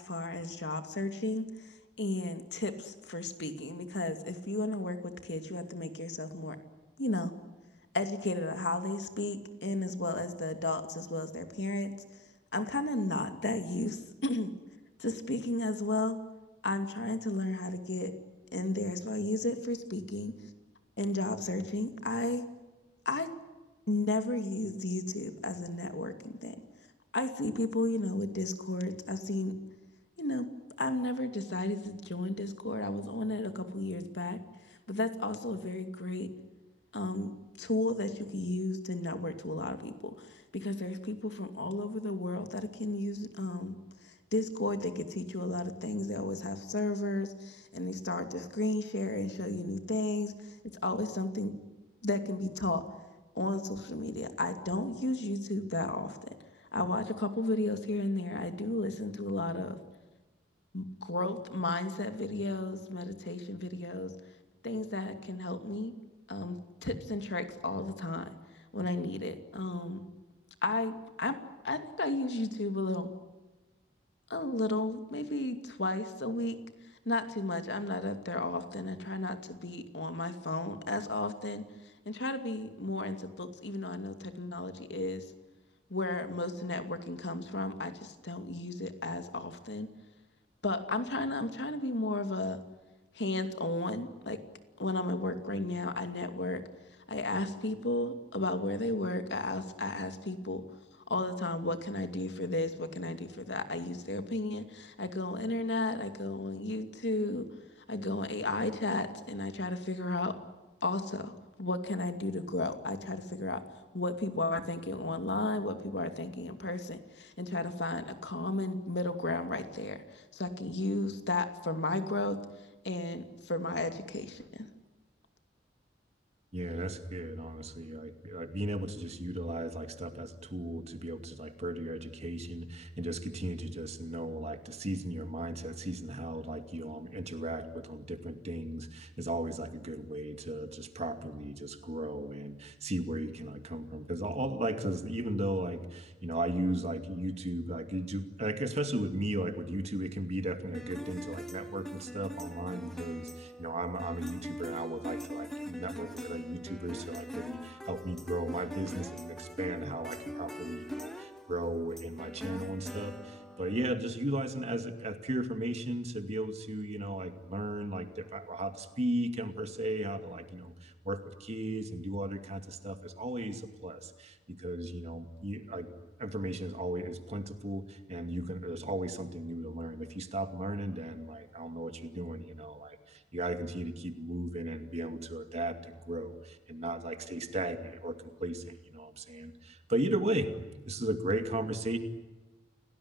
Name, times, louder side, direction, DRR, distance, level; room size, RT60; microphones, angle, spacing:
voice 1, 0.0-6.6 7.0-7.3 7.9-11.9 12.5-14.5 15.0-16.2 16.6-18.1 18.5-20.3 21.0-22.4 23.1-23.3 23.9-26.6 27.1-29.5 30.2-30.5 30.8-34.4 34.7-36.3 36.9-37.3 37.6-43.8 44.0-50.6 50.8-51.5 52.0-52.8 53.3-56.2 56.7-59.8 60.7-64.1 64.6-65.9 66.3-68.3 68.7-70.0 70.6-71.4 71.6-73.1 74.3-76.6 77.1-81.6 82.1-85.2 85.9-89.9 90.6-92.6 93.1-94.4 94.8-96.6 97.1-100.6 101.1-107.5 107.9-110.3 110.8-113.6 113.9-122.4 122.8-124.7, left 2 dB, 80° left, 8 dB, 2.6 m, -34 dB
voice 2, 126.5-175.9 176.2-190.5 190.8-192.0, right 1 dB, 40° right, 8 dB, 2.3 m, -36 dB
sound 1, 150.7-163.9, equal, ahead, 1.6 m, -43 dB
29.0 x 18.0 x 9.8 m, 1.2 s
head